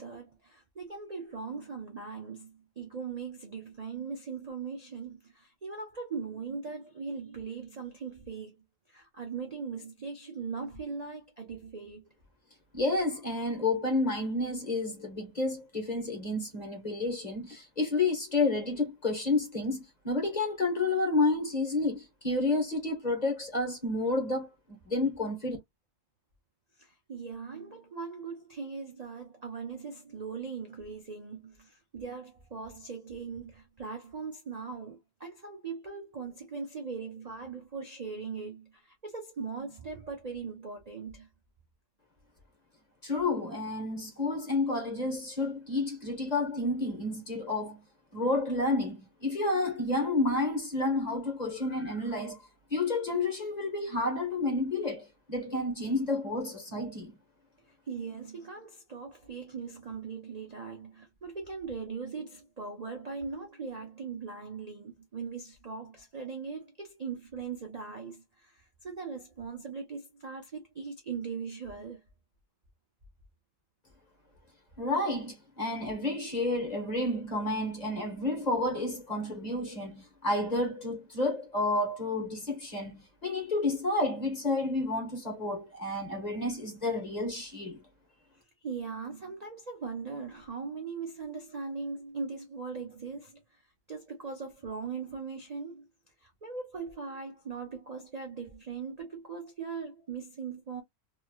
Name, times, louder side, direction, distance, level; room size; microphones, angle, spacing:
voice 1, 0.0-8.6 8.9-12.1 26.8-41.3 57.7-72.0 88.3-93.6 93.9-95.9 96.2-100.8, right 5 dB, 50° right, 0.5 m, -40 dB
voice 2, 12.7-25.6 43.0-47.8 48.1-52.4 52.7-57.1 74.8-87.8, left 2 dB, 30° left, 1.0 m, -30 dB
3.1 x 3.0 x 2.3 m
omnidirectional pair, 1.8 m